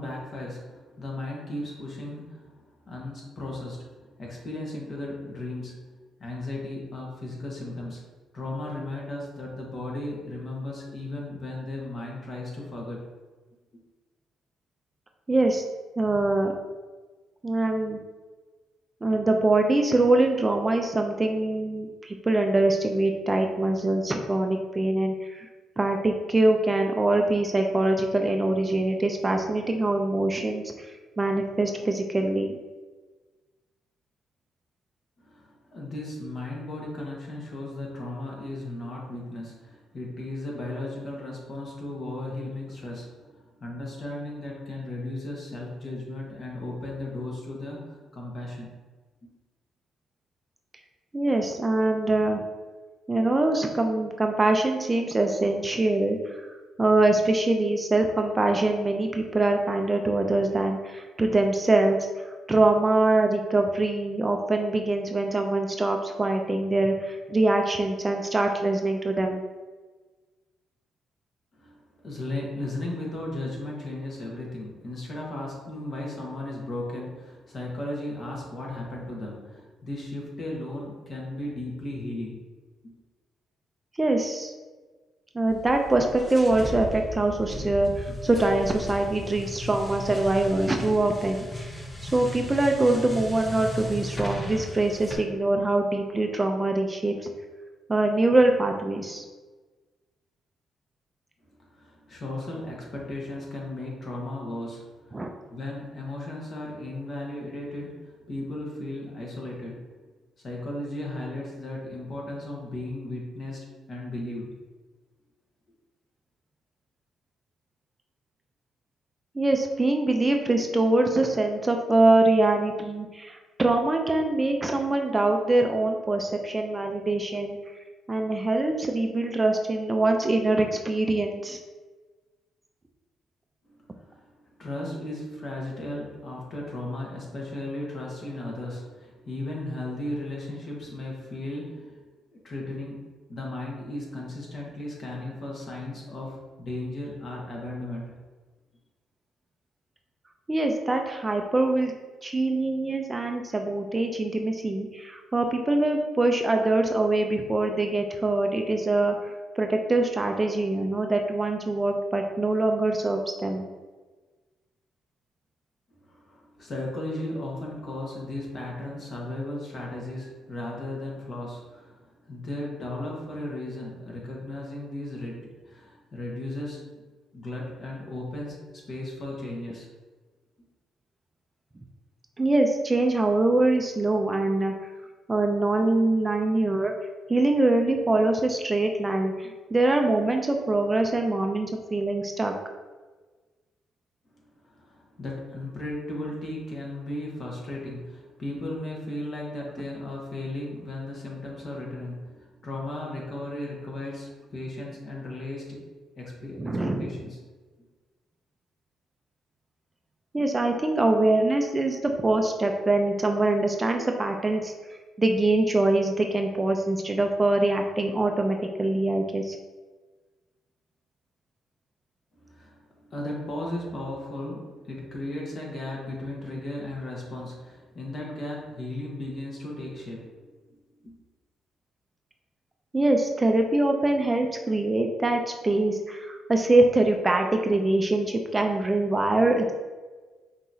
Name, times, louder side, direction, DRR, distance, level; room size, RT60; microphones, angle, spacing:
voice 1, 0.0-5.8 6.2-8.0 8.3-13.0 13.7-13.8 35.2-48.7 49.2-49.3 71.5-82.4 82.8-82.9 101.6-109.8 110.4-114.5 133.9-134.2 134.6-142.0 142.3-143.0 143.3-148.1 166.1-176.9 177.3-178.6 178.9-179.9 194.6-205.8 206.2-207.4 222.4-230.3 231.0-231.1, left 1 dB, 50° left, -2 dB, 1.3 m, -36 dB
voice 2, 15.3-15.6 16.0-16.5 17.4-18.0 19.0-25.5 25.8-30.7 31.2-32.5 51.1-52.4 53.1-56.3 56.8-62.0 62.5-69.4 84.0-84.5 85.3-91.7 92.0-97.3 97.9-99.2 105.1-105.3 119.4-127.6 128.1-131.6 150.5-151.9 152.2-159.2 159.6-163.6 182.4-184.7 185.3-186.9 187.3-192.5 206.6-207.1 210.3-214.7 215.2-219.6 232.9-239.7, right 2 dB, 20° right, 3 dB, 0.4 m, -24 dB
sound 1, 85.5-95.2, left 1 dB, 20° left, 0.8 m, -36 dB
5.4 x 2.9 x 2.7 m, 1.3 s
cardioid pair, 90°, 0 cm